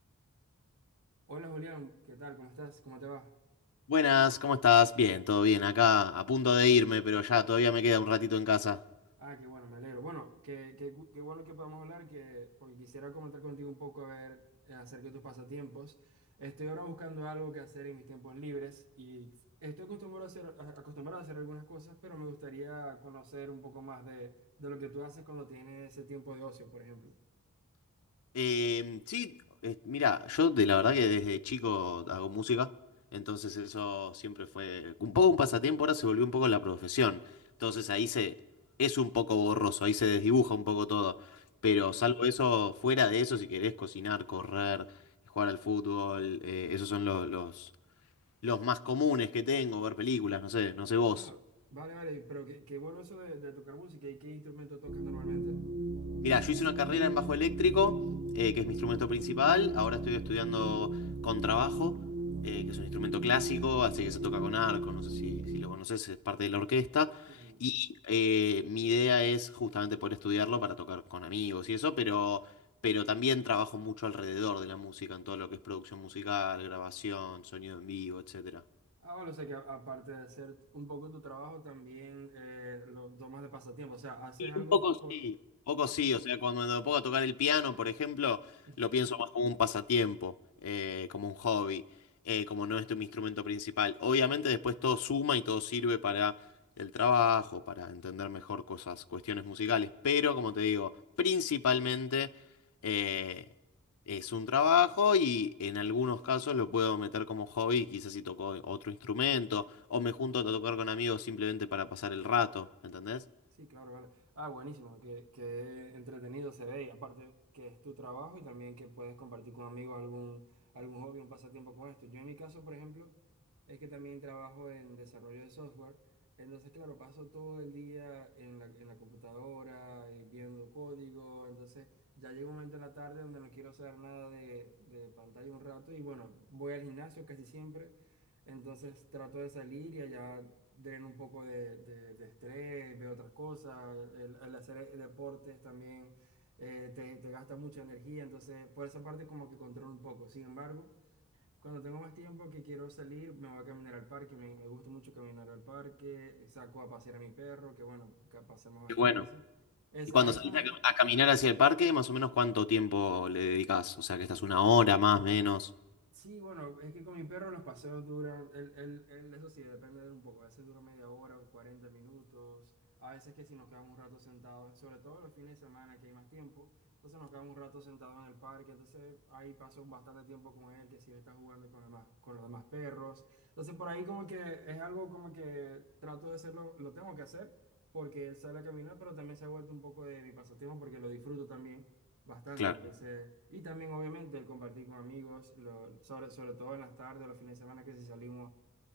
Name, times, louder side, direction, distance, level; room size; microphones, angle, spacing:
voice 1, 1.3-3.3 9.2-15.9 16.4-19.3 19.6-27.1 51.1-51.4 51.7-55.6 67.3-67.6 79.0-85.2 85.8-86.0 88.7-88.9 113.6-120.4 120.7-123.1 123.7-126.0 126.4-131.9 132.2-137.9 138.5-146.1 146.6-150.9 151.6-159.4 159.9-160.7 166.1-172.7 173.0-176.7 177.0-183.2 183.6-187.5 187.9-191.8 192.3-198.5, right 2 dB, 70° right, 1.1 m, -46 dB
voice 2, 3.9-8.8 28.3-29.3 29.6-32.7 33.1-37.2 37.6-38.3 38.8-41.2 41.6-44.8 45.4-47.7 48.4-51.3 56.2-58.0 58.3-60.9 61.2-61.9 62.4-72.4 72.8-78.6 84.4-85.3 85.7-88.4 88.8-90.3 90.6-91.8 92.3-96.3 96.8-100.9 101.2-102.3 102.8-103.4 104.1-109.6 109.9-113.2 158.9-159.3 160.1-165.7 192.6-192.7, left 6 dB, 80° left, 0.5 m, -30 dB
sound 1, 54.9-65.8, right 2 dB, 35° right, 0.4 m, -37 dB
27.0 x 11.5 x 2.9 m
head